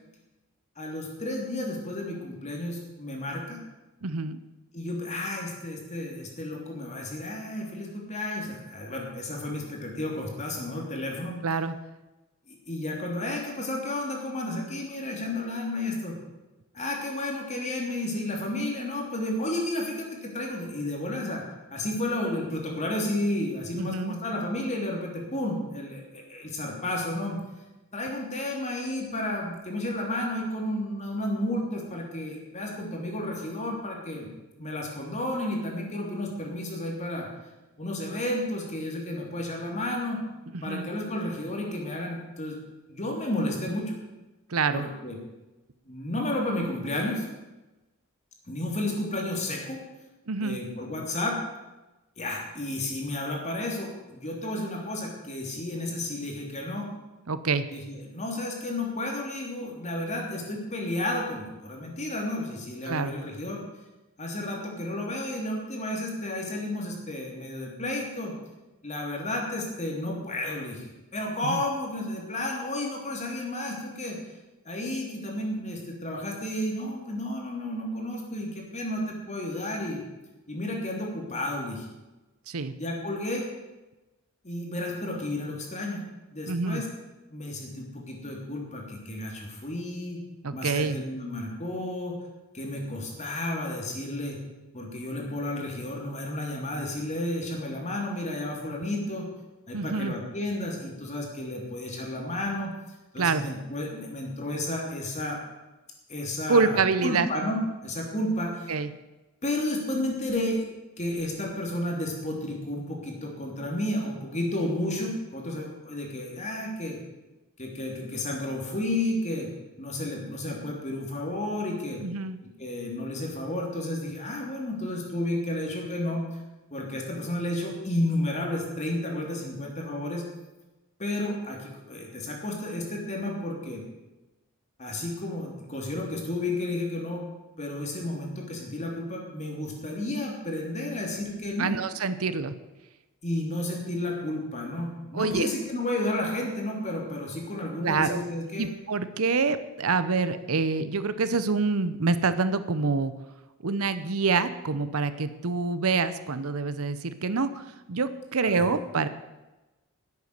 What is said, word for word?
A los tres días después de mi cumpleaños me marca Ujú. y yo, ah, este este este loco me va a decir: "Ay, feliz cumpleaños". Ah, bueno, esa fue mi expectativa cuando estaba sonando el teléfono. Claro. Y y ya cuando: "Eh, ¿qué pasó? ¿Qué onda? ¿Cómo andas?". "Aquí, mira, echando el alma y esto". "Ah, qué bueno, qué bien", me dice: "¿Y la familia?". "No, pues bien". "Oye, mira, fíjate que traigo", y de volada, o sea, así fue lo el protocolario, así así nomás, Ujú. ¿cómo está la familia? Y de repente, pum, el e el zarpazo, ¿no? "Traigo un tema ahí para que me eches la mano ahí con una unas multas para que veas con tu amigo el regidor para que me las condonen, y también quiero pedir unos permisos ahí para unos eventos que yo sé que me puede echar la mano, para Ujú. que hables con el regidor y que me hagan". Entonces, yo me molesté mucho, Claro. porque no me habló para mi cumpleaños, ni un feliz cumpleaños seco, Ujú. eh, por WhatsApp, ya, y sí me habla para eso. Yo te voy a decir una cosa, que sí, en ese sí le dije que no. Le Okey. dije: "No, ¿sabes qué? No puedo", le digo, "la verdad estoy peleado con", con puras mentiras, ¿no? Sí, sí le hablo bien Claro. al regidor. "Hace rato que no lo veo y la última vez, este, ahí salimos, este, medio de pleito. La verdad, este, no puedo", le dije. "¿Pero Ujú. cómo? Que de plano, oye, ¿no conoces a alguien más? Tú que ahí, que también, este, trabajaste ahí". "No, pues no, no, no, no conozco y qué pena, no te puedo ayudar y y mira que ando ocupado", le dije. Sí. Ya colgué y verás, pero aquí viene lo extraño. Ujú. Después me sentí un poquito de culpa, que qué gacho fui, más gente Okey. no me marcó, que me costaba decirle, porque yo le puedo hablar al regidor, no era una llamada, decirle: "Hey, échame la mano, mira, allá va fulanito, ahí para que lo Ujú. atiendas", y tú sabes que le podía echar la mano. Entonces, Claro. me entró me entró esa esa esa Culpabilidad. culpa, ¿no? Esa culpa, Okey. pero después me enteré que esta persona despotricó un poquito contra mí, un poquito o mucho, otros de que, ah, que que que que sangrón fui, que no se le no se le puede pedir un favor y que Ujú. y que no le hice el favor. Entonces dije: "Ah, bueno, entonces estuvo bien que le haya dicho que no", porque a esta persona le he hecho innumerables treinta, cuarenta, cincuenta favores, pero aquí, eh, te saco este este tema porque así como considero que estuvo bien que le dije que no, pero ese momento que sentí la culpa, me gustaría aprender a decir que A no no sentirlo. y no sentir la culpa, ¿no? No quiere Oye decir que no voy a ayudar a la gente, ¿no? Pero pero sí con algunos decir: Claro. "¿Sabes ¿Y qué?". por qué? A ver, eh, yo creo que eso es un me estás dando como una guía, como para que tú veas cuándo debes de decir que no. Yo creo, Okey. para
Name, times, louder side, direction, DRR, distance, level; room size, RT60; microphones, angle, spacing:
voice 1, 0.8-3.6 4.7-11.4 12.5-16.2 16.7-27.4 27.9-34.3 34.6-37.3 37.8-40.2 40.6-42.6 42.9-44.0 44.7-45.2 45.9-47.2 48.5-49.8 50.4-51.4 52.2-56.9 57.7-63.6 64.2-68.3 68.8-70.9 71.1-74.2 74.6-80.0 80.5-81.9 82.8-83.5 84.4-86.0 86.3-86.9 87.3-90.2 90.5-92.2 92.5-94.4 94.7-99.3 99.7-102.7 103.1-105.4 106.1-108.7 109.4-110.6 111.0-117.0 117.6-119.5 119.8-122.0 122.6-126.3 126.7-130.2 131.0-133.8 134.8-137.2 137.6-141.7 143.2-148.7 158.4-158.6, left 1 dB, 35° left, 0 dB, 3.2 m, -32 dB
voice 2, 4.0-4.4 11.4-11.8 23.7-24.2 40.5-40.9 44.5-44.9 50.3-50.6 57.3-57.6 62.9-63.1 71.4-71.6 82.5-82.7 86.5-86.8 90.4-91.0 99.7-100.1 103.2-103.5 106.5-107.3 108.7-108.9 122.0-122.4 141.6-142.5 145.1-145.5 147.8-148.2 148.6-153.1 153.6-159.1, right 4 dB, 80° right, 13 dB, 0.8 m, -26 dB
12.0 x 8.2 x 9.5 m, 1.1 s
head